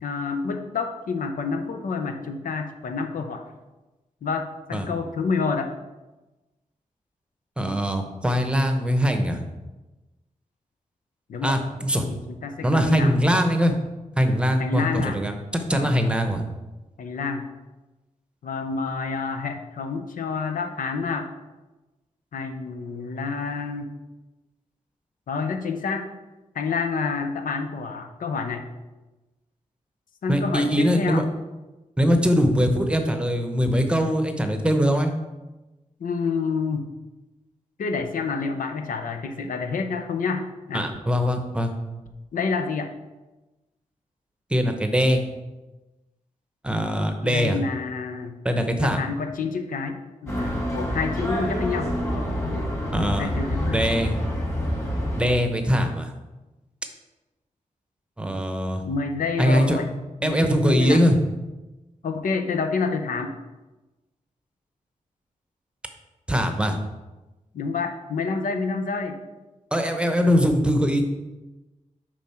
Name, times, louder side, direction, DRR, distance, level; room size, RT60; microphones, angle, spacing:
voice 1, 0.0-3.4 4.2-5.7 11.3-11.6 12.1-13.1 14.6-15.2 15.7-15.9 17.0-17.5 18.4-21.3 22.3-23.9 25.3-26.1 26.5-28.7 30.2-31.3 36.0-36.8 37.8-40.9 42.3-42.9 47.2-48.4 48.8-51.9 53.2-53.8 58.8-59.9 60.2-61.0 62.0-63.3 67.5-69.2, left 4 dB, 85° left, 6 dB, 0.7 m, -28 dB
voice 2, 7.6-9.4 11.4-12.0 12.6-13.7 14.2-16.4 30.3-31.2 32.0-35.1 40.7-41.7 44.5-45.2 46.6-47.6 48.4-49.0 52.9-53.3 53.7-54.1 55.2-56.1 58.2-58.8 59.4-59.8 60.2-61.2 66.3-66.8 69.7-71.0, equal, 10° right, 5 dB, 0.8 m, -22 dB
sound 1, 50.3-55.3, equal, 20° left, 1.8 m, -27 dB
7.2 x 5.0 x 4.3 m, 1.1 s
wide cardioid pair, 110°, 14 cm